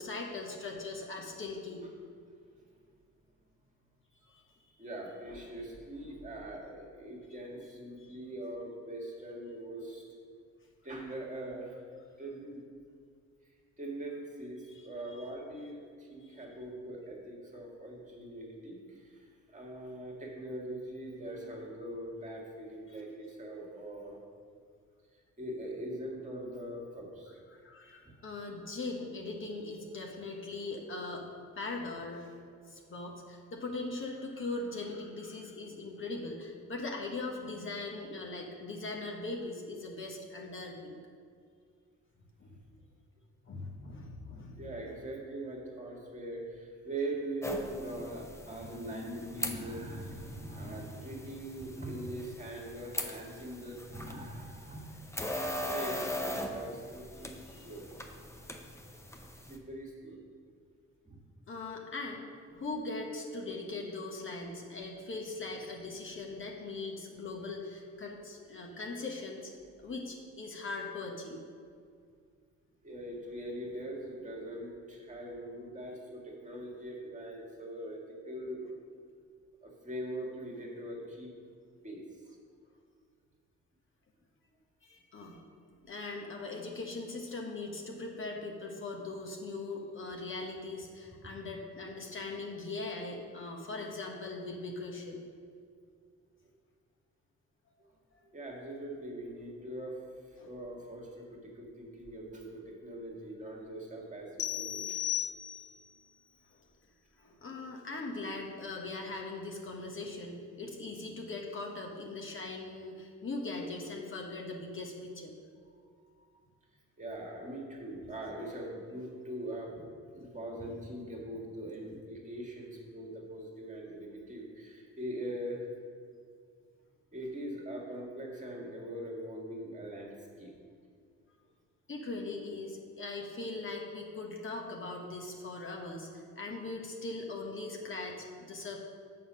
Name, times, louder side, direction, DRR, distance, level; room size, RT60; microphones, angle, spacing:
voice 1, 0.0-1.9 4.1-4.4 8.0-8.2 14.7-14.9 16.2-16.4 27.5-31.3 31.6-32.3 32.7-41.0 42.4-42.5 43.4-44.6 57.2-57.7 61.5-62.3 62.5-69.5 69.8-71.4 84.8-85.4 85.8-95.2 100.4-100.5 107.2-115.3 131.9-138.8, left 3 dB, 40° left, 0 dB, 1.2 m, -40 dB
voice 2, 4.8-10.1 10.8-11.8 12.2-12.6 13.4-24.2 25.1-27.4 28.0-28.1 32.7-32.8 44.6-54.9 55.7-57.9 59.4-60.2 61.0-61.2 72.8-78.6 79.6-81.3 81.8-82.1 96.4-96.5 98.2-105.0 116.1-116.3 117.0-119.7 120.1-125.7 127.1-130.5, right 1 dB, 25° right, -2 dB, 1.8 m, -42 dB
sound 1, 47.4-59.6, left 1 dB, 10° left, 0.7 m, -41 dB
sound 2, 104.4-105.9, left 13 dB, 85° left, 0.7 m, -35 dB
6.9 x 5.8 x 5.6 m, 2.2 s
cardioid pair, 90°, 30 cm